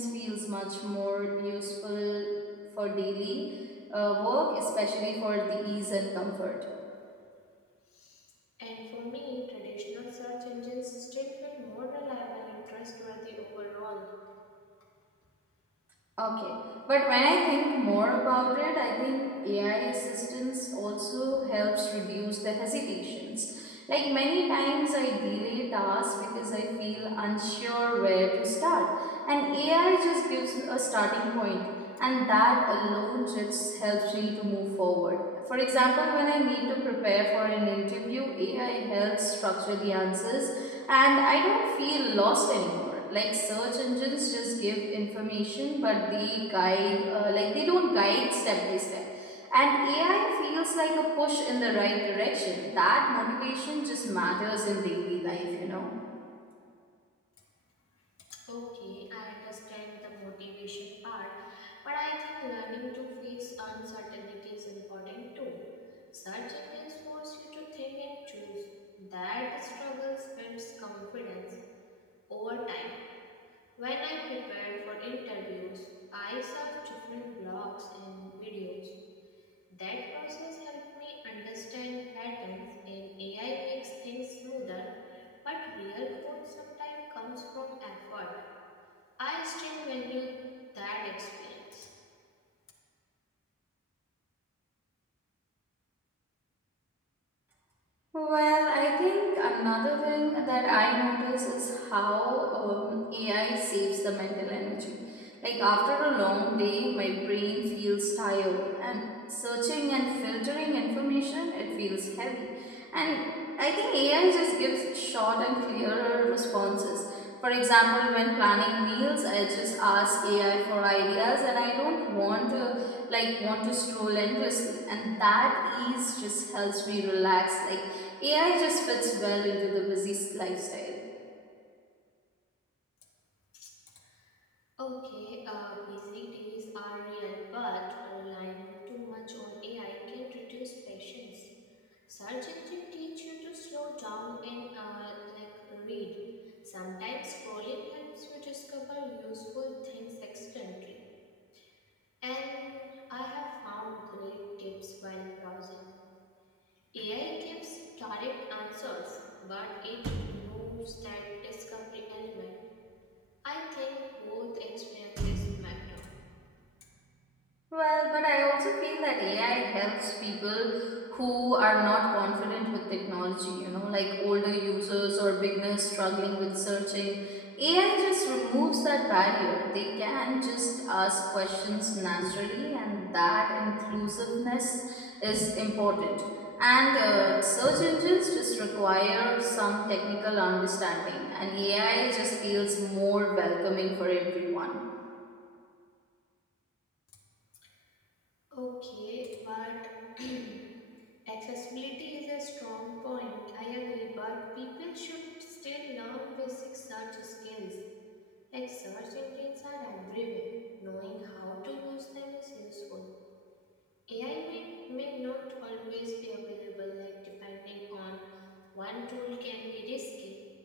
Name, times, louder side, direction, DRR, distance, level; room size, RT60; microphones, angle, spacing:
voice 1, 0.0-2.3 2.8-3.4 3.9-6.6 16.2-16.5 16.9-31.6 32.0-35.2 35.5-55.9 98.1-109.0 109.3-113.2 113.6-131.0 167.7-186.2 186.6-194.8, right 1 dB, 10° right, -5 dB, 1.3 m, -28 dB
voice 2, 7.9-8.3 8.6-14.1 58.3-65.6 65.9-68.7 69.0-71.5 72.3-72.9 73.8-78.9 79.7-88.3 89.2-90.3 90.7-91.9 133.5-133.7 134.0-134.3 134.8-141.5 142.1-146.2 146.5-150.9 151.5-151.7 152.2-155.9 156.9-162.6 163.4-166.1 197.6-197.7 198.5-200.6 201.3-207.8 208.5-210.5 210.8-213.1 214.1-218.4 218.7-220.4, left 2 dB, 75° left, -1 dB, 1.2 m, -40 dB
Motor vehicle (road), 159.5-159.6 159.9-163.5 165.1-167.7 168.0-168.2, right 2 dB, 80° right, 0.7 m, -41 dB
16.0 x 10.0 x 2.4 m, 2.3 s
head